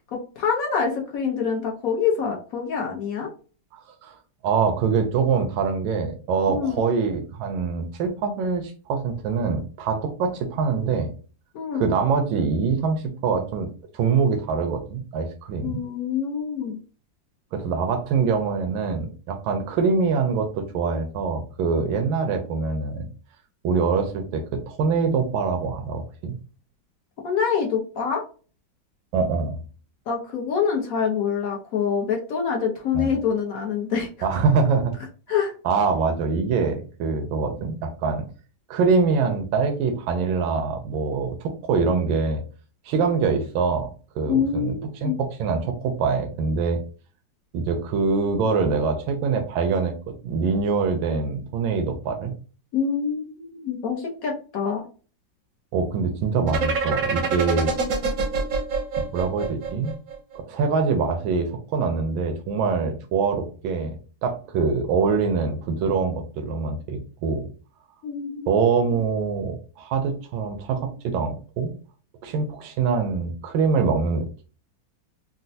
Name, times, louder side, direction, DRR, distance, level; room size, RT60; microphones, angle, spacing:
voice 1, 0.1-3.3 6.5-6.8 11.5-11.9 15.6-16.8 27.2-28.2 30.1-34.3 35.3-35.5 44.3-45.2 52.7-54.8 68.0-68.6, left 6 dB, 60° left, 1 dB, 0.9 m, -26 dB
voice 2, 3.7-4.2 4.4-11.1 11.7-13.7 13.9-15.8 17.5-23.1 23.6-26.3 29.1-29.6 32.9-33.1 34.2-34.9 35.6-38.3 38.7-42.4 42.8-46.8 47.5-52.3 55.7-57.7 59.0-59.9 60.3-64.0 64.2-67.4 68.5-71.7 72.2-74.4, right 5 dB, 90° right, 5 dB, 1.4 m, -24 dB
sound 1, 56.5-60.4, right 4 dB, 65° right, 0.9 m, -25 dB
4.0 x 2.2 x 2.7 m, 0.37 s
omnidirectional pair, 2.1 m